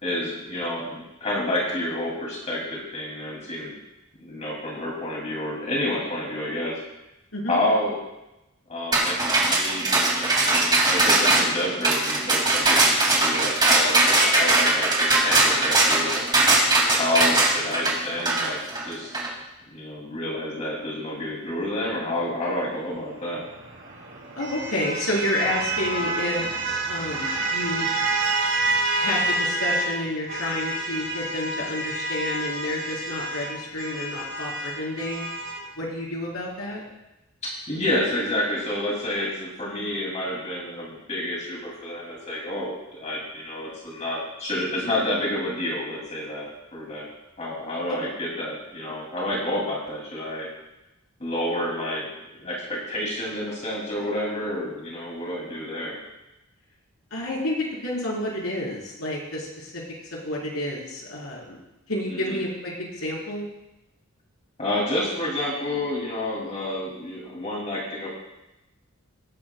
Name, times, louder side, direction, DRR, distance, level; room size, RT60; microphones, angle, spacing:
voice 1, 0.0-3.7 4.2-6.8 7.5-8.0 8.7-16.3 16.9-19.2 19.7-23.4 37.4-47.1 47.4-50.5 51.2-52.1 52.4-56.0 62.1-62.4 64.6-68.1, left 1 dB, 35° left, -3 dB, 2.8 m, -29 dB
sound 1, 8.9-19.3, right 2 dB, 20° right, 2.4 m, -20 dB
sound 2, 23.3-30.0 30.3-35.6, right 2 dB, 60° right, 4.1 m, -28 dB
voice 2, 24.4-26.4 26.9-27.9 29.0-35.3 35.8-36.8 47.9-48.0 57.1-59.8 60.1-61.6 61.9-63.5, left 1 dB, 80° left, -4 dB, 4.1 m, -30 dB
17.5 x 10.5 x 2.3 m, 0.95 s
head